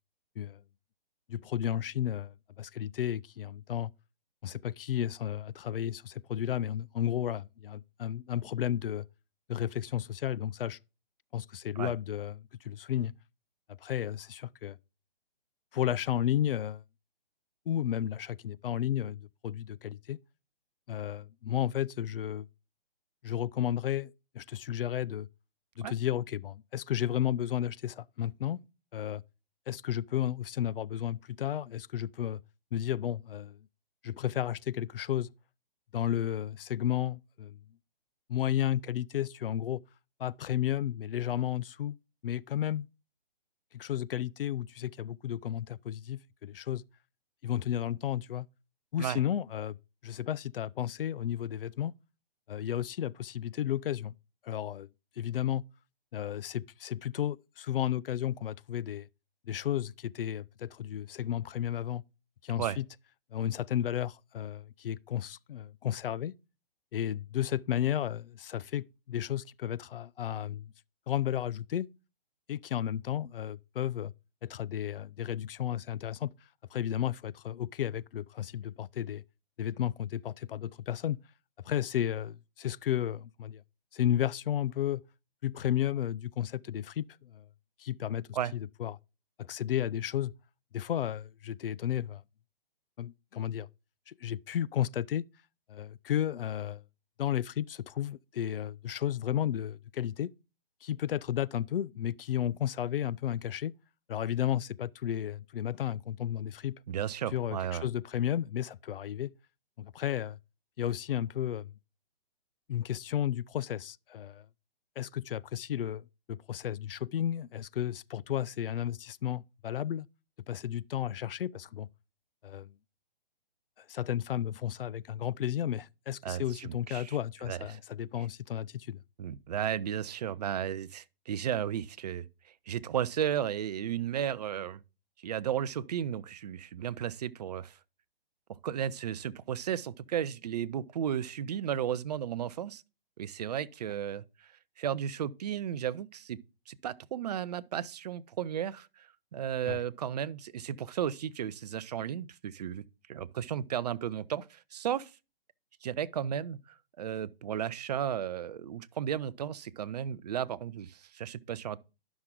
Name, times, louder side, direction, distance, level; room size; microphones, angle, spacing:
voice 1, 1.3-3.9 4.4-9.1 9.5-10.8 11.3-13.1 13.8-14.8 15.7-16.8 17.7-20.2 20.9-22.5 23.2-25.3 25.8-28.6 28.9-29.2 29.7-32.4 32.7-33.6 34.0-35.3 35.9-37.6 38.3-39.8 40.2-42.0 42.2-42.9 43.7-46.8 47.4-48.5 48.9-49.8 50.0-51.9 52.5-54.1 54.4-54.9 55.2-55.7 56.1-59.1 59.5-62.0 62.4-62.9 63.3-66.3 66.9-70.7 71.1-71.9 72.5-74.1 74.4-76.3 76.7-79.2 79.6-81.2 81.6-83.6 83.9-85.0 85.4-87.4 87.8-89.0 89.4-90.3 90.7-92.2 93.0-93.7 94.1-95.2 95.7-96.8 97.2-100.3 100.8-103.7 104.1-106.8 107.3-109.3 109.8-110.4 110.8-111.7 112.7-114.4 115.0-120.1 120.5-121.9 122.4-122.7 123.9-129.0 149.7-149.8, left 11 dB, 65° left, 0.4 m, -33 dB
voice 2, 106.9-107.9 126.2-127.2 127.5-127.8 129.2-132.3 132.7-134.8 135.2-137.8 138.6-142.8 143.2-144.5 144.8-146.4 146.7-152.8 153.1-155.1 155.8-156.6 157.0-161.8, right 9 dB, 45° right, 0.5 m, -34 dB
11.0 x 6.1 x 3.7 m
hypercardioid pair, 140°, 30 cm